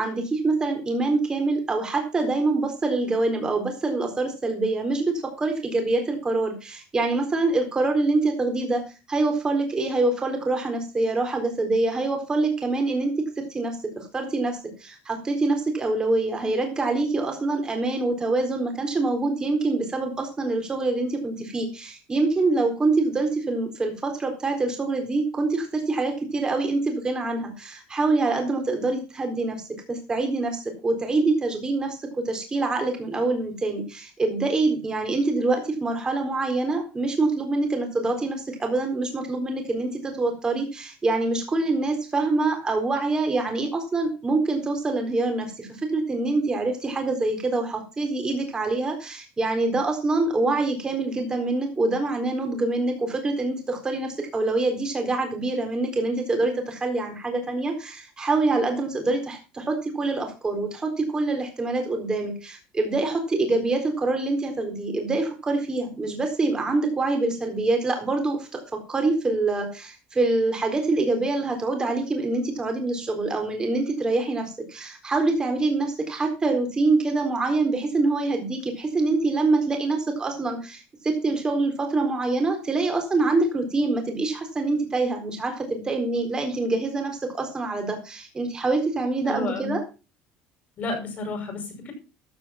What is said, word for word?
عندكيش مثلًا إيمان كامل أو حتى دايمًا باصة للجوانب أو باصة للآثار السلبية، مش بتفكّري في إيجابيات القرار، يعني مثلًا القرار اللي أنتِ هتاخديه ده هيوفّر لِك إيه، هيوفّر لِك راحة نفسية، راحة جسدية، هيوفّر لِك كمان إن أنتِ كسبتِ نفسِك، اخترتِ نفسِك، حطيتِ نفسِك أولوية، هيرجّع ليكِ أصلًا أمان وتوازن ما كانش موجود يمكن بسبب أصلًا الشغل اللي أنتِ كنتِ فيه، يمكن لو كنتِ فضلتِ في الم في الفترة بتاعة الشغل دي كنتِ خسرتِ حاجات كتيرة أوي أنتِ في غنى عنها. حاولي على قد ما تقدري تهدّي نفسِك، تستعيدي نفسِك، وتعيدي تشغيل نفسِك وتشكيل عقلِك من أول من تاني. ابدئي يعني أنتِ دلوقتي في مرحلة معيّنة مش مطلوب منِّك إنِّك تضغطي نفسِك أبدًا، مش مطلوب منِّك إن أنتِ تتوتّري، يعني مش كل الناس فاهمة أو واعية يعني إيه أصلًا ممكن توصل لانهيار نفسي، ففكرة إن أنتِ عرفتِ حاجة زي كده وحطيتِ إيدِك عليها، يعني ده أصلًا وعي كامل جدًا منِّك، وده معناه نضج منِّك، وفكرة إن أنتِ تختاري نفسِك أولوية دي شجاعة كبيرة منِّك إن أنتِ تقدري تتخلّي عن حاجة تانية. حاولي على قد ما تقدري تح تحطّي كل الأفكار وتحطّي كل الاحتمالات قدّامِك، ابدئي حطّي إيجابيات القرار اللي أنتِ هتاخديه، ابدئي فكّري فيها، مش بس يبقى عندِك وعي بالسلبيات، لأ برضه فت فكّري في ال في الحاجات الإيجابية اللي هتعود عليكِ بإن أنتِ تقعدي من الشغل أو من إن أنتِ تريّحي نفسِك، حاولي تعملي لنفسِك حتى روتين كده معيّن بحيث إن هو يهدّيكِ، بحيث إن أنتِ لمّا تلاقي نفسِك أصلًا سِبتِ الشغل لفترة معيّنة، تلاقي أصلًا عندِك روتين، ما تبقيش حاسة إن أنتِ تايهة، مش عارفة تبدئي منين، لأ أنتِ مجهّزة نفسِك أصلًا على ده. أنتِ حاولتِ تعملي ده حلو قبل أوي. كده؟ لأ بصراحة، بس فكرة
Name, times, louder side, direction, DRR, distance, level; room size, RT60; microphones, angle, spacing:
voice 1, 0.0-29.6 29.9-32.0 32.2-89.8, right 3 dB, 20° right, 3 dB, 4.2 m, -25 dB
voice 2, 89.3-89.7 90.8-91.9, left 3 dB, 35° left, 3 dB, 5.9 m, -31 dB
14.5 x 6.1 x 5.8 m, 0.31 s
cardioid pair, 130°, 4 cm